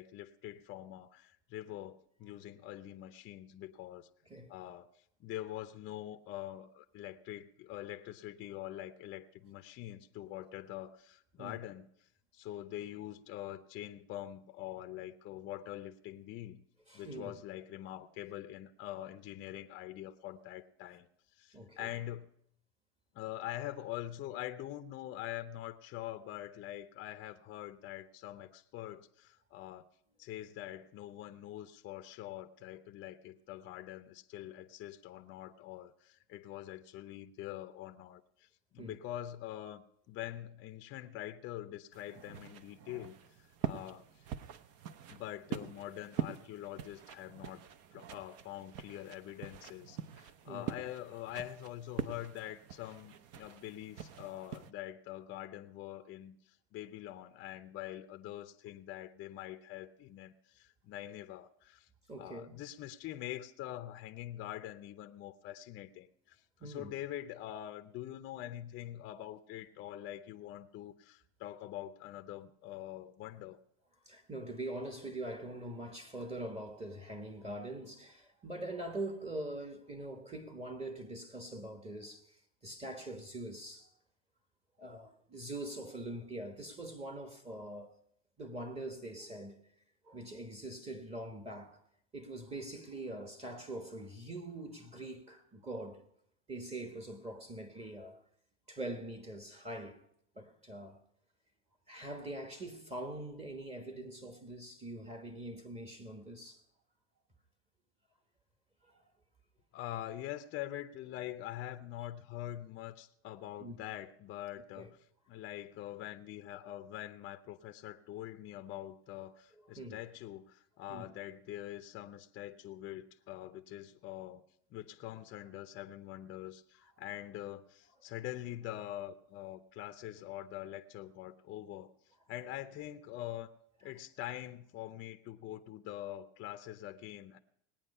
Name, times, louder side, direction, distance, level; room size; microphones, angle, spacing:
voice 1, 0.0-4.1 4.5-4.9 5.2-11.9 12.3-16.6 16.9-21.1 21.4-22.3 23.1-29.9 30.2-38.5 38.7-43.2 43.6-44.0 45.1-47.6 47.9-56.4 56.7-61.9 62.2-73.6 109.7-115.0 115.3-124.4 124.7-131.9 132.3-133.5 133.8-137.4, left 13 dB, 35° left, 0.6 m, -44 dB
voice 2, 16.9-17.3 21.5-21.9 38.8-39.0 50.5-50.7 62.1-62.6 66.6-66.9 74.0-83.9 84.8-87.9 88.4-89.6 90.0-91.8 92.1-96.0 96.5-98.2 98.7-100.0 100.3-101.0 101.9-106.6 108.8-109.0 113.6-113.8 114.8-114.9 119.8-120.0 120.9-121.1, right 1 dB, 20° right, 1.3 m, -43 dB
sound 1, 41.9-54.7, right 8 dB, 45° right, 0.9 m, -44 dB
19.0 x 9.1 x 5.4 m
supercardioid pair, 125°, 34 cm